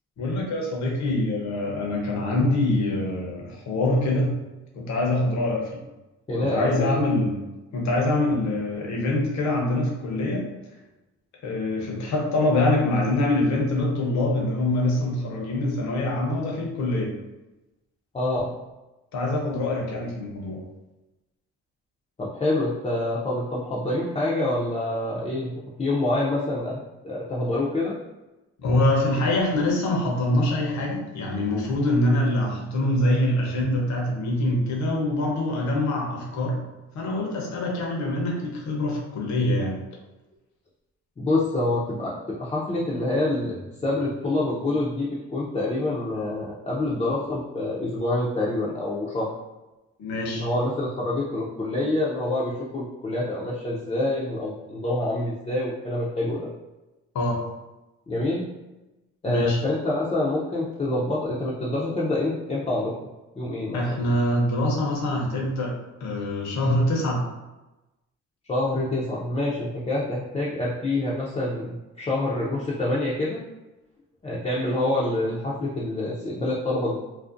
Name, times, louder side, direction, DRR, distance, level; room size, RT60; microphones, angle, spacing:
voice 1, 0.2-4.4 4.7-5.8 6.3-7.4 7.7-10.5 11.4-17.1 19.1-20.7 28.6-36.6 36.9-39.8 50.0-50.5 57.1-57.4 59.3-59.6 63.7-65.7 66.0-67.2, left 1 dB, 70° left, -1 dB, 0.8 m, -24 dB
voice 2, 6.3-7.0 18.1-18.5 22.2-28.0 41.2-49.3 50.4-56.5 58.1-58.5 59.2-62.9 63.4-63.8 68.5-73.4 74.2-77.0, left 2 dB, 20° left, -7 dB, 0.4 m, -26 dB
2.5 x 2.1 x 2.4 m, 1.0 s
cardioid pair, 90°, 30 cm